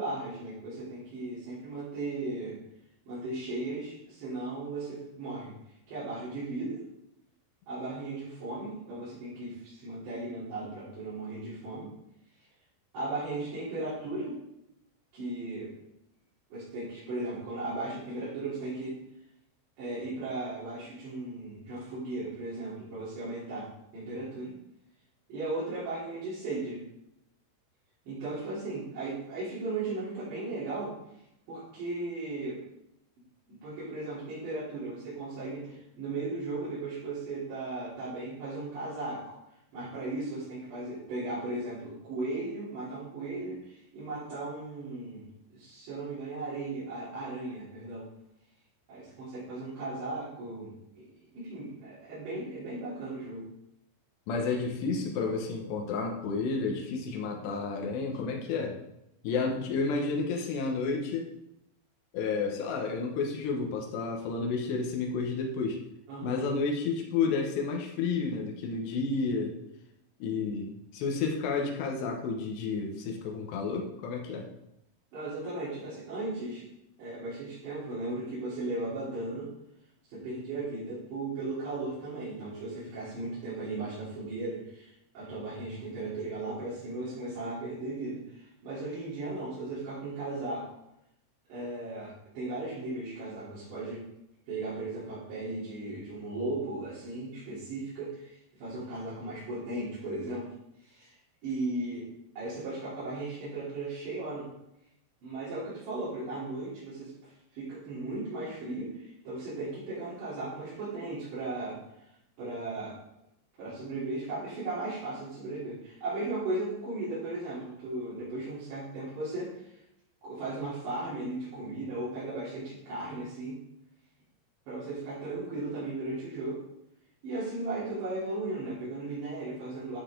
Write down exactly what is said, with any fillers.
barras, né, que você tem que sempre manter, manter cheias, senão você morre. Que é a barra de vida, a barrinha de fome, então você tem que se manter alimentado para tu não morrer de fome. A barrinha de temperatura, que você tem que, por exemplo, quando abaixa a temperatura, você tem que é, ir para baixo de, um, de uma fogueira, por exemplo, para você aumentar a temperatura. E a outra é a barrinha de sede. Então, tipo assim, aí, aí fica uma dinâmica bem legal, porque, porque, por exemplo, temperatura, você consegue, no meio do jogo, depois que você tá, tá bem, fazer um casaco. Mas para isso você tem que fazer, pegar, por exemplo, coelho, matar um coelho e matar um, se eu não me engano, é areia, aranha, perdão. Aí você consegue fazer um casaco, enfim, é bem, é bem bacana o jogo. Mas é difícil para você encontrar um coelho, é difícil de matar a aranha, como é que é? E a- eu imagino que assim, à noite, é, sei lá, eu não conheço o jogo, posso estar falando besteira e você me corrige depois. Mas à Aham. noite, tipo, deve ser mais frio, né, do que no dia. E se você ficar de casaco de dia, você fica com calor? Como é que é? Não, exatamente. Assim, antes, é, bastante tempo, eu lembro que você levava dano, você perdia a vida por, pelo calor também. Então, se você ficasse muito tempo ali embaixo da fogueira, a tua barrinha de temperatura ia lá pra cima e você começava a perder vida. Mas hoje em dia não, se você ficar com um casaco, é, tem vários níveis de casaco. Você pode pegar, por exemplo, a pele de, de um lobo, assim, específica, e fazer um casaco mais potente, por exemplo. E aí você pode ficar com a barrinha de temperatura cheiona. Mas é o que tu falou, porque à noite você fica com muito mais frio, então você tem que pegar um casaco mais potente para para para sobreviver e ficar, e ficar mais fácil de sobreviver. A mesma coisa com comida, por exemplo. Tu, depois de um certo tempo você faz uma farm ali de comida ou pega bastante carne assim, para você ficar tranquilo também durante o jogo. E assim vai, tu vai evoluindo, né? Pegando minério, fazendo lá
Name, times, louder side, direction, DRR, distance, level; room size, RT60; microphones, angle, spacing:
voice 1, 0.0-2.6 3.1-5.5 5.9-6.8 7.7-11.9 12.9-14.4 15.1-15.7 16.5-19.0 19.8-23.7 23.9-24.6 25.3-26.8 28.1-30.9 31.5-32.6 33.5-39.4 39.7-45.2 45.5-48.1 48.9-51.1 51.3-53.5 66.1-66.4 75.1-76.7 77.0-79.5 80.1-90.6 91.5-94.0 94.5-100.5 100.8-102.1 102.4-104.5 105.2-111.8 112.0-113.0 113.6-119.8 120.2-123.6 124.7-126.6 127.2-130.0, right 2 dB, 85° right, -11 dB, 5.7 m, -36 dB
voice 2, 54.3-58.8 59.2-61.3 62.1-65.8 66.2-69.6 70.2-74.5, left 4 dB, 85° left, 1 dB, 3.3 m, -31 dB
11.5 x 6.7 x 3.9 m, 0.83 s
omnidirectional pair, 4.9 m